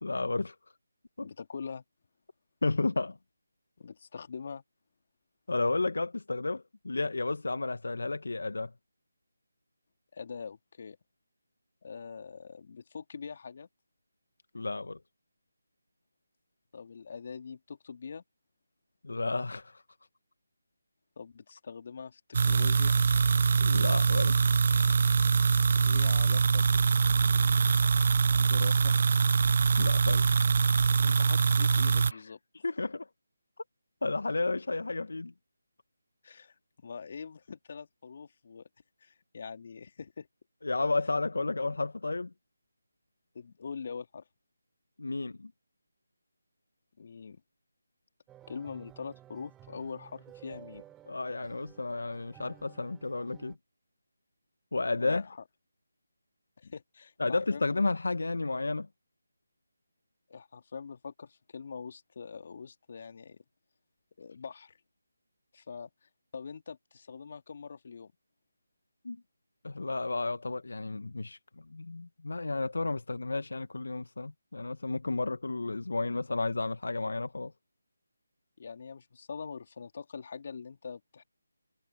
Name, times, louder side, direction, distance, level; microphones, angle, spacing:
voice 1, 0.0-0.5 1.2-1.3 2.6-3.2 5.5-8.7 14.5-15.0 19.0-19.8 23.6-24.4 29.8-30.3 32.1-32.2 32.6-33.1 34.0-35.3 40.6-42.3 45.0-45.5 51.1-53.6 54.7-55.2 57.2-58.9 69.0-69.2 69.6-77.5, left 3 dB, 70° left, 1.3 m, -32 dB
voice 2, 1.2-1.8 3.8-4.6 10.1-11.0 11.8-13.7 16.7-18.2 21.2-23.0 25.8-27.8 28.4-29.0 31.0-32.6 36.2-36.5 36.8-38.6 39.0-40.3 43.3-44.2 47.0-47.4 48.5-50.8 54.9-55.4 56.6-57.8 60.3-63.4 64.2-64.7 65.5-65.9 66.3-68.1 78.6-81.2, left 5 dB, 45° left, 2.7 m, -43 dB
sound 1, 22.3-32.1, right 5 dB, 45° right, 0.5 m, -24 dB
sound 2, 48.3-53.6, right 12 dB, 10° right, 5.7 m, -54 dB
figure-of-eight pair, 160°, 0 cm